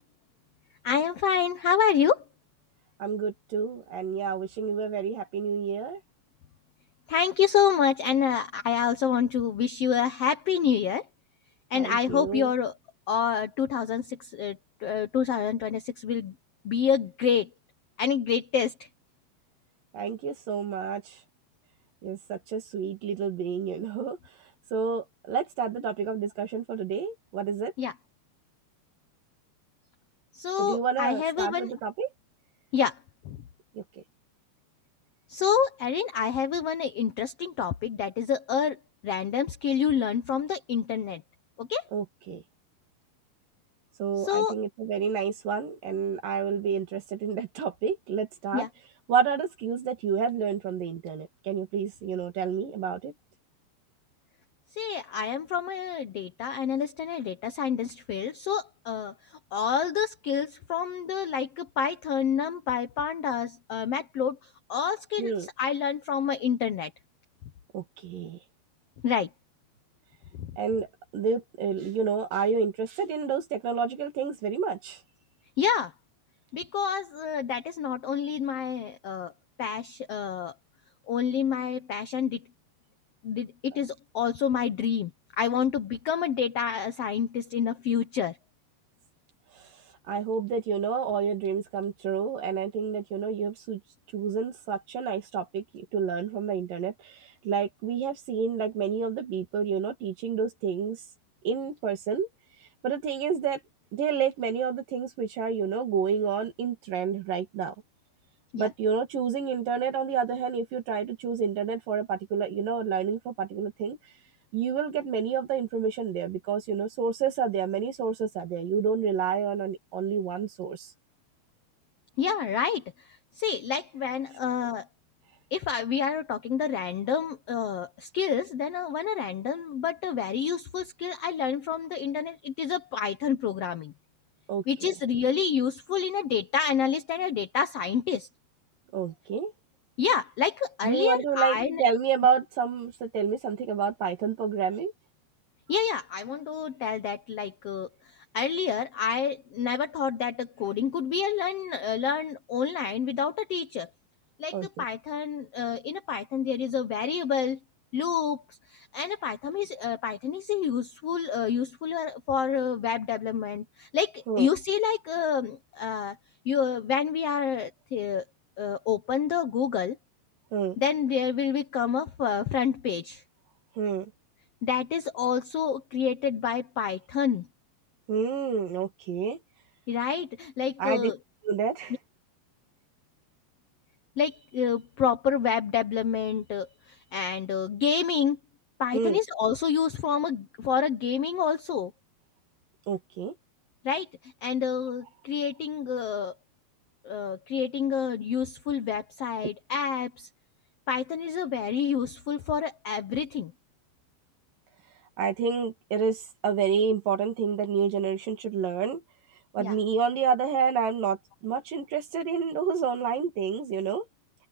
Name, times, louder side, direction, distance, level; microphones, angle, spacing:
voice 1, 0.8-2.2 7.1-11.1 11.7-12.7 13.1-16.3 16.6-17.5 18.0-18.9 27.8-27.9 30.3-31.7 32.7-33.0 33.2-33.4 35.3-38.8 39.0-41.2 41.6-41.9 44.2-44.5 48.5-48.7 54.7-66.9 69.0-69.3 70.4-70.5 75.6-75.9 76.5-79.3 79.6-80.5 81.1-82.4 83.2-85.1 85.4-88.4 108.5-108.7 122.2-124.9 125.5-133.9 134.7-138.3 140.0-141.8 145.7-153.9 154.4-157.6 157.9-158.4 158.7-166.2 166.4-168.2 168.6-170.0 170.8-173.2 174.6-177.5 179.9-181.2 184.2-188.4 188.8-191.9 193.8-196.3 197.0-200.3 200.9-203.5 209.6-209.7, left 8 dB, 75° left, 1.4 m, -28 dB
voice 2, 3.0-6.0 11.7-12.5 19.9-21.2 22.0-24.2 24.7-27.7 30.6-32.1 33.7-33.8 41.9-42.4 44.0-48.7 49.1-53.1 65.2-65.5 67.7-68.4 70.6-70.9 71.1-75.0 90.1-93.8 94.1-97.2 97.4-101.0 101.4-102.3 102.8-103.6 103.9-107.7 108.6-114.0 114.5-120.9 134.5-134.6 138.9-139.5 140.8-144.9 154.5-154.7 164.3-164.5 170.5-170.8 173.8-174.1 178.1-179.4 180.8-181.1 181.4-181.9 188.9-189.2 192.9-193.3 205.2-209.0 209.5-211.2 211.4-214.1, right 6 dB, 70° right, 4.0 m, -29 dB
omnidirectional pair, 4.1 m